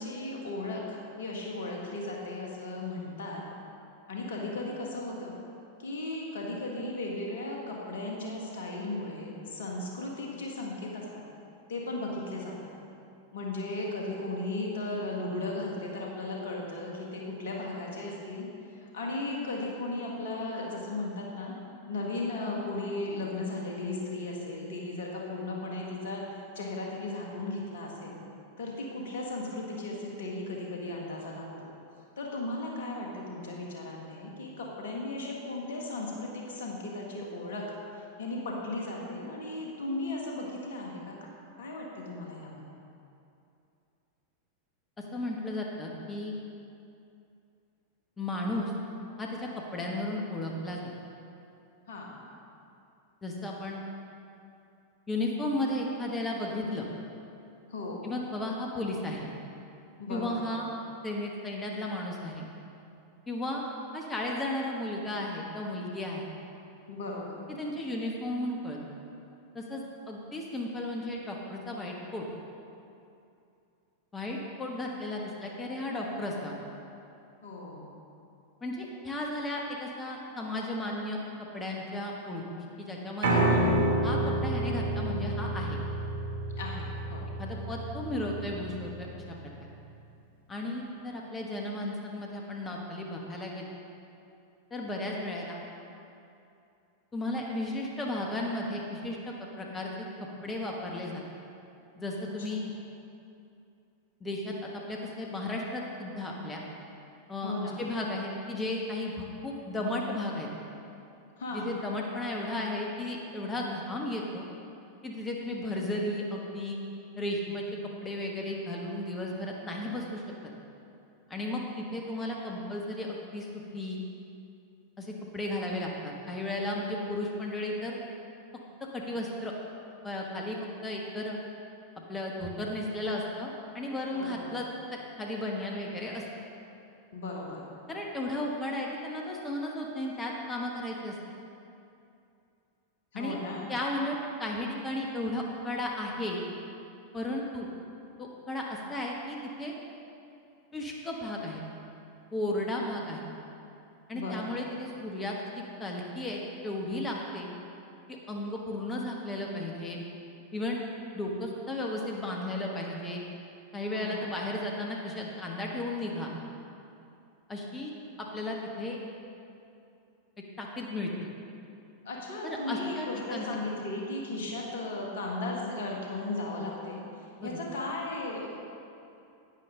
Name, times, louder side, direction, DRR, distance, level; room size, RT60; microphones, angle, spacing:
voice 1, 0.0-3.4 4.1-5.4 5.8-11.2 11.7-12.7 13.3-18.5 18.7-21.5 21.9-26.2 26.6-28.2 28.6-31.7 32.2-41.2 41.6-42.7 51.9-52.2 57.7-58.0 60.0-60.4 66.9-67.4 77.4-77.9 83.5-83.8 86.6-87.2 102.4-102.6 107.4-107.8 111.4-111.7 134.1-134.5 137.1-137.6 143.1-143.7 152.7-153.1 154.1-154.5 163.9-164.2 172.1-177.0 177.4-178.5, left 2 dB, 60° left, -1 dB, 1.7 m, -36 dB
voice 2, 45.1-46.3 48.2-48.7 49.2-50.8 53.2-53.8 55.1-56.9 58.0-59.3 60.1-60.7 61.0-62.4 63.3-63.6 63.9-66.3 67.6-68.8 69.5-72.2 74.1-76.6 78.6-81.2 81.5-83.4 84.0-85.8 87.4-89.4 90.5-93.7 94.7-95.6 97.1-99.9 100.4-101.2 102.0-102.7 104.2-106.6 107.3-110.5 111.5-114.5 115.0-116.8 117.2-117.6 118.0-120.2 121.3-124.0 125.0-128.0 128.9-129.5 130.0-131.4 132.0-136.2 137.9-141.2 143.1-143.4 143.7-146.4 147.1-147.7 148.2-149.7 150.7-151.6 152.3-153.2 154.1-157.5 158.1-160.0 160.5-160.8 161.1-163.2 163.7-166.3 167.5-167.9 168.2-169.0 170.6-171.1 172.4-173.4 177.4-177.6, left 1 dB, 15° left, -1 dB, 1.3 m, -34 dB
Piano, 83.2-89.4, right 1 dB, 65° right, 1.5 m, -29 dB
11.0 x 9.8 x 3.8 m, 2.6 s
figure-of-eight pair, 90°, 0 cm